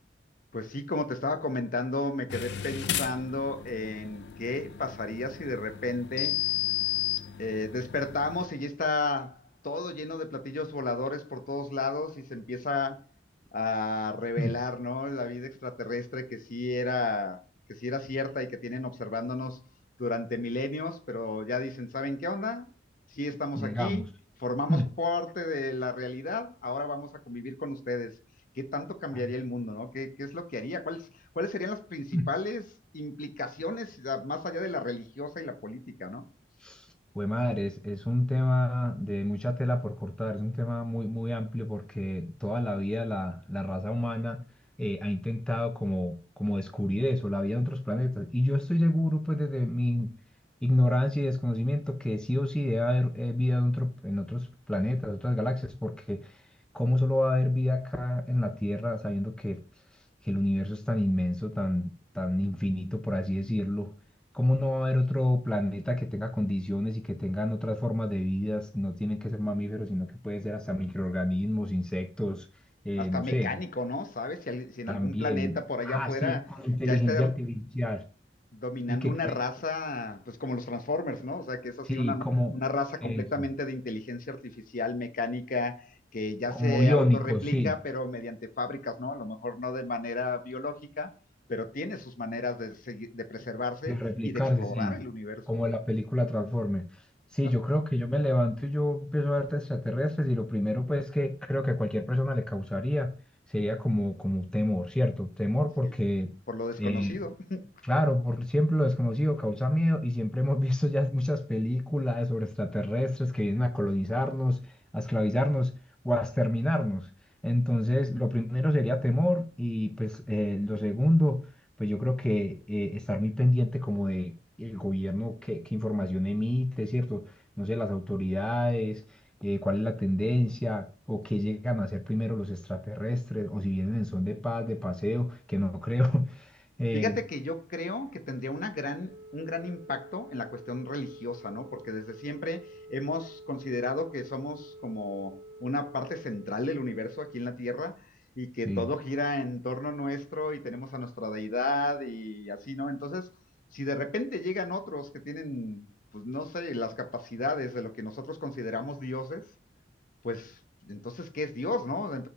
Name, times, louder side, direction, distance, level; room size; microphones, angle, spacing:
voice 1, 0.5-6.4 7.4-9.4 9.6-13.0 13.5-17.4 17.8-19.6 20.0-22.7 23.1-24.1 24.4-28.2 28.6-31.1 31.3-32.6 32.9-36.2 73.0-76.4 76.8-77.3 78.5-82.2 82.5-91.1 91.5-94.0 94.2-95.4 106.5-107.7 136.9-147.9 148.4-153.3 153.7-155.9 156.1-159.5 160.2-162.3, left 2 dB, 50° left, 0.9 m, -33 dB
sound 1, 2.3-8.4, left 13 dB, 70° left, 0.5 m, -34 dB
voice 2, 23.6-24.1 24.7-24.9 32.1-32.3 36.6-36.9 37.1-44.4 44.8-50.1 50.6-56.3 56.7-59.6 60.2-63.9 64.3-72.5 72.8-73.5 74.9-75.5 75.9-76.4 76.6-78.0 78.9-79.3 81.9-82.6 83.0-83.2 86.5-87.7 93.9-95.0 95.5-96.9 97.3-103.1 103.5-106.3 106.8-107.1 107.9-114.6 114.9-115.7 116.0-117.1 117.4-121.4 121.8-124.3 124.6-129.0 129.4-136.5 136.8-137.2 148.7-148.9, left 1 dB, 5° left, 0.6 m, -28 dB
Telephone, 139.1-147.4, right 1 dB, 35° right, 2.0 m, -48 dB
5.6 x 4.8 x 6.1 m
head